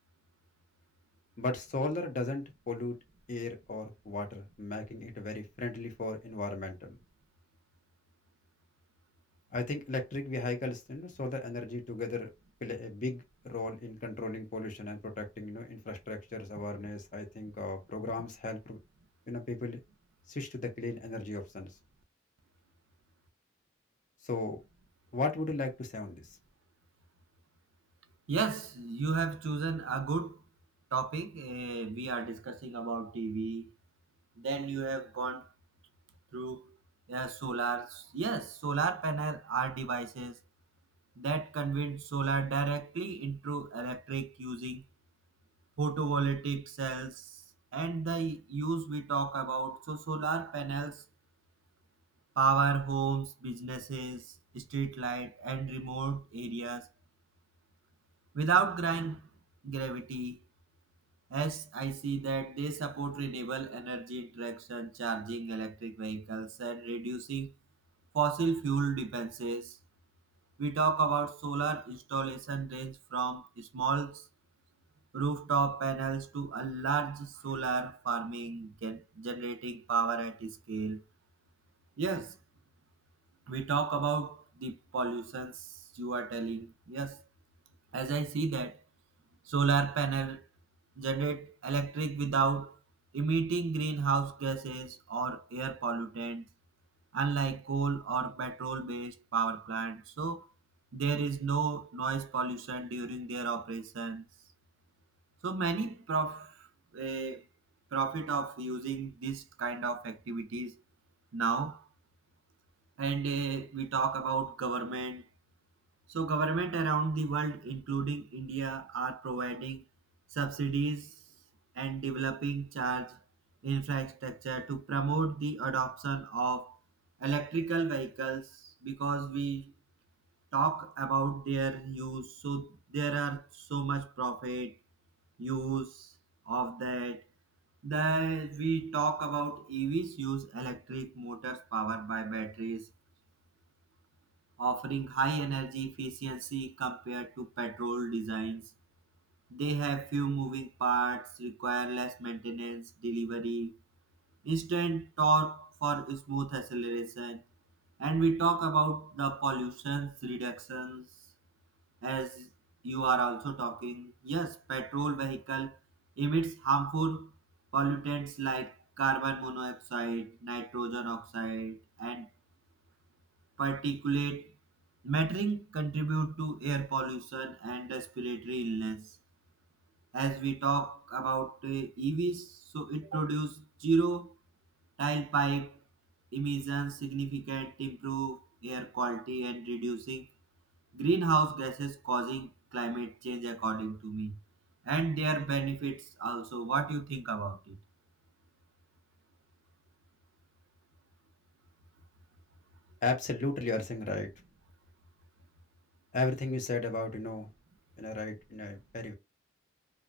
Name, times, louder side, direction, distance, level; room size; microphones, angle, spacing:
voice 1, 1.4-3.0 3.3-7.0 9.5-12.3 12.6-18.8 19.3-19.8 20.3-21.7 24.2-24.6 25.1-26.3 203.0-204.3 206.1-207.5 208.0-209.1, left 3 dB, 40° left, 0.6 m, -36 dB
voice 2, 28.3-30.4 30.9-33.7 34.4-35.5 36.3-36.6 37.1-40.4 41.2-44.8 45.8-47.3 47.7-51.0 52.4-54.2 54.5-56.9 58.3-59.2 59.6-60.4 61.3-67.5 68.1-69.7 70.6-74.2 75.1-81.0 82.0-82.3 83.5-85.7 85.9-87.2 87.9-88.8 89.5-90.4 91.0-92.8 93.1-96.4 97.1-100.5 100.9-104.3 105.4-106.5 106.9-107.4 107.9-110.7 111.3-111.8 113.0-115.3 116.1-119.8 120.3-121.1 121.8-123.2 123.6-126.8 127.2-128.5 128.8-129.7 130.5-134.7 135.4-136.1 136.5-137.2 137.8-142.8 144.6-148.6 149.5-153.7 154.4-157.4 158.0-161.1 162.0-162.5 162.8-165.8 166.2-167.3 167.7-172.3 173.6-174.5 175.0-179.1 180.1-184.3 185.0-185.8 186.3-190.3 190.9-194.3 194.8-197.8, right 4 dB, 75° right, 0.4 m, -32 dB
2.5 x 2.1 x 2.5 m
head